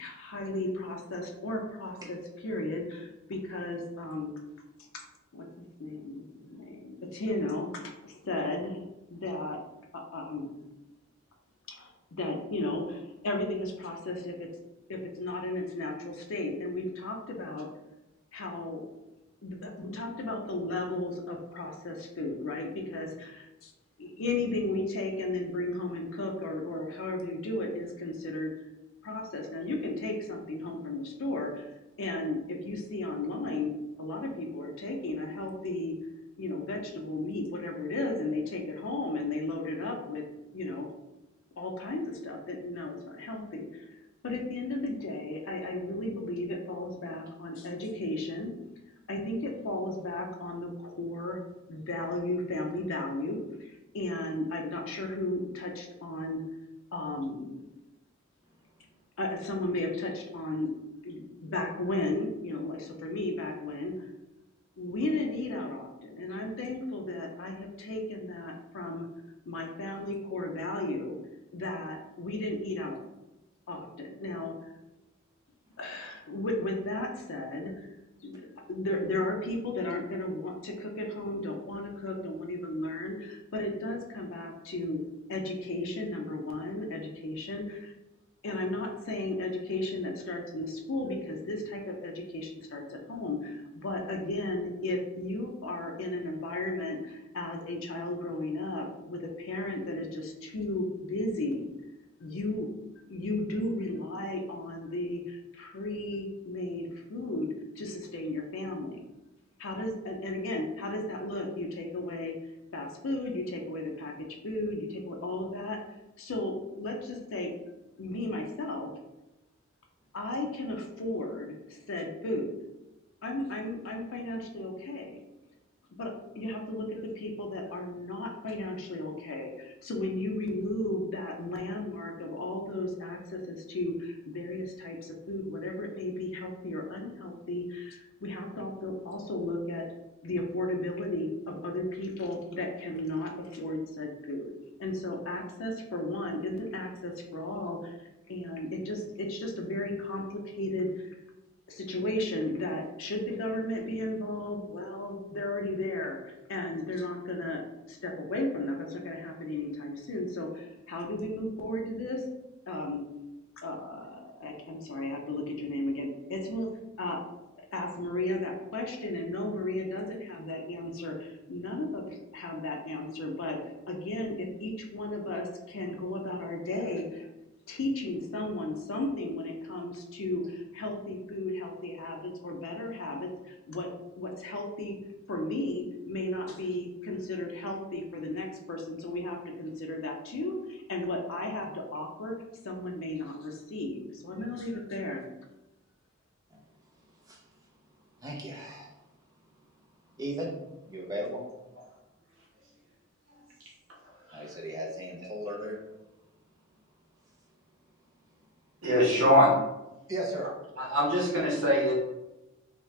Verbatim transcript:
highly processed or processed, period, because um, what's his name? Latino said that um, that you know everything is processed if it's if it's not in its natural state. And we've talked about how we talked about the levels of processed food, right? Because anything we take and then bring home and cook, or, or however you do it, is considered processed. Now, you can take something home from the store, and if you see online, a lot of people are taking a healthy, you know, vegetable, meat, whatever it is, and they take it home and they load it up with, you know, all kinds of stuff that, no, it's not healthy. But at the end of the day, I, I really believe it falls back on education. I think it falls back on the core value, family value. And I'm not sure who touched on, um, uh, someone may have touched on back when, you know, like, so for me, back when, we didn't eat out often. And I'm thankful that I have taken that from my family core value, that we didn't eat out often. Now, with, with that said, There, there are people that aren't going to want to cook at home, don't want to cook, don't want to even learn, but it does come back to education, number one, education. And I'm not saying education that starts in the school, because this type of education starts at home. But again, if you are in an environment as a child growing up with a parent that is just too busy, you, you do rely on the pre-made food to sustain your family. How does, and, and again, how does that look? You take away fast food, you take away the packaged food, you take away all of that. So let's just say, me, myself, I can afford said food. I'm, I'm, I'm financially okay. But you have to look at the people that are not financially okay. So when you remove that landmark of all those accesses to various types of food, whatever it may be, healthy or unhealthy, we have to also, also look at the affordability of other people that cannot afford said food. And so access for one isn't access for all, and it just it's just a very complicated situation that, should the government be involved? Well, they're already there, and they're not going to step away from that. That's not going to happen anytime soon. So how do we move forward to this? Um, uh, I, I'm sorry, I have to look at your name again. Ismael uh, asked Maria that question, and no, Maria doesn't have that answer. None of us have that answer, but again, if each one of us can go about our day teaching someone something when it comes to healthy food, healthy habits, or better habits, what what's healthy for me may not be considered healthy for the next person, so we have to consider that too, and what I have to offer, someone may not receive. So I'm going to leave it there. Thank you. Ethan, you available? I said he has his hand full earlier. Yes, Sean. Yes, sir. I'm just going to say that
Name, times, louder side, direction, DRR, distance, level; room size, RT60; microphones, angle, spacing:
voice 1, 0.0-2.2 2.4-4.4 5.3-5.5 5.8-8.8 9.1-9.6 10.1-10.6 11.7-11.9 12.2-14.5 14.9-17.7 18.3-18.8 19.4-23.7 24.0-28.5 29.0-31.7 32.0-33.7 34.0-36.0 36.4-40.2 40.5-40.9 41.6-44.0 44.2-48.5 49.1-51.4 51.7-56.4 56.9-57.7 59.2-60.7 61.0-63.9 64.8-69.1 69.5-71.1 71.5-73.0 73.7-74.6 75.8-77.9 78.2-85.0 85.3-87.9 88.4-101.6 102.2-102.7 103.1-109.0 109.6-112.3 112.7-115.8 116.2-117.5 118.0-118.9 120.1-122.6 123.2-125.2 126.0-126.1 126.4-139.8 140.2-144.5 144.8-148.0 148.3-151.1 151.7-162.2 162.7-163.0 163.6-166.7 167.0-167.2 167.6-172.0 172.3-173.6 173.9-177.3 177.7-183.9 184.2-185.0 185.3-192.3 192.6-195.3, left 2 dB, 70° left, 1 dB, 0.5 m, -34 dB
voice 2, 198.2-198.9 200.2-200.5 200.9-201.4 204.3-205.9 210.1-210.5, equal, 15° right, -2 dB, 0.7 m, -36 dB
voice 3, 208.8-209.5 210.8-211.9, equal, 70° right, -3 dB, 0.9 m, -23 dB
2.9 x 2.3 x 3.2 m, 0.95 s
head